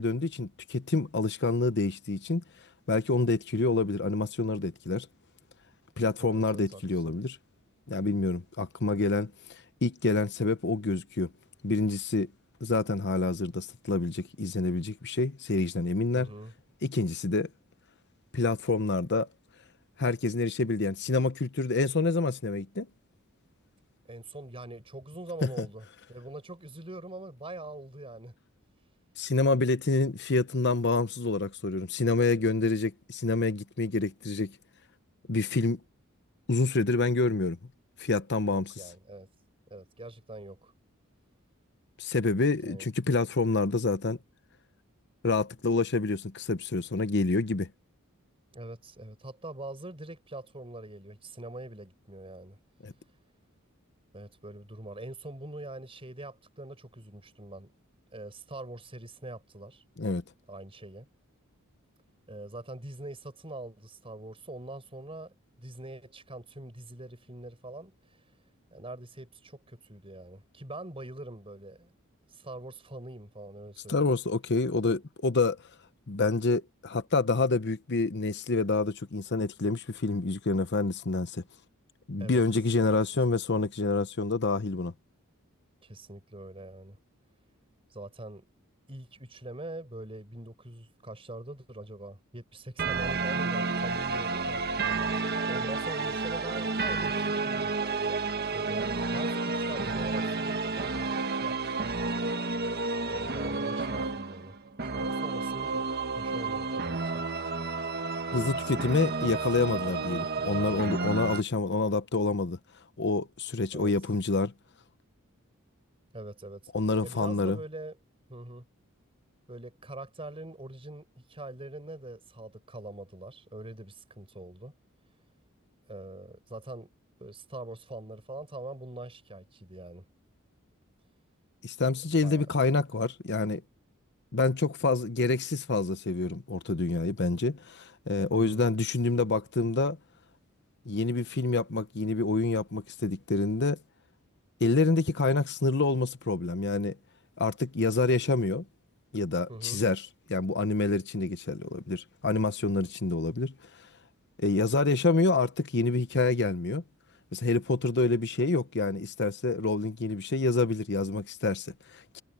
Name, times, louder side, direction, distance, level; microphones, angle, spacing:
voice 1, 0.0-2.4 2.9-5.1 6.0-7.4 7.9-11.3 11.6-12.3 12.6-16.3 16.8-17.5 18.3-19.3 20.0-22.9 25.4-25.7 29.2-34.5 35.3-35.8 36.5-37.6 38.0-38.8 42.0-44.2 45.2-47.7 52.8-52.9 60.0-60.2 73.9-75.6 76.1-81.4 82.1-84.9 108.3-112.6 113.0-114.5 116.7-117.6 131.6-133.6 134.3-140.0 140.9-143.8 144.6-147.0 147.4-148.6 149.1-153.5 154.4-156.8 157.3-162.2, left 3 dB, 55° left, 0.9 m, -27 dB
voice 2, 6.2-6.8 16.1-16.5 24.1-28.3 38.4-39.3 39.7-40.7 42.6-42.9 48.5-52.6 54.1-57.7 58.1-59.8 60.5-61.1 62.3-67.9 68.7-71.9 72.3-74.1 82.2-82.4 82.8-83.0 83.5-83.6 85.8-87.0 87.9-88.4 88.9-94.6 95.5-98.2 98.5-100.9 101.3-101.9 103.0-104.6 104.9-105.8 106.2-107.2 113.7-113.9 116.1-116.7 117.0-118.0 118.3-118.7 119.5-124.7 125.9-126.9 127.2-130.0 132.2-132.5 138.3-138.6 149.5-149.8, right 2 dB, 25° right, 5.2 m, -43 dB
sound 1, 92.8-111.4, right 3 dB, 45° right, 1.3 m, -31 dB
head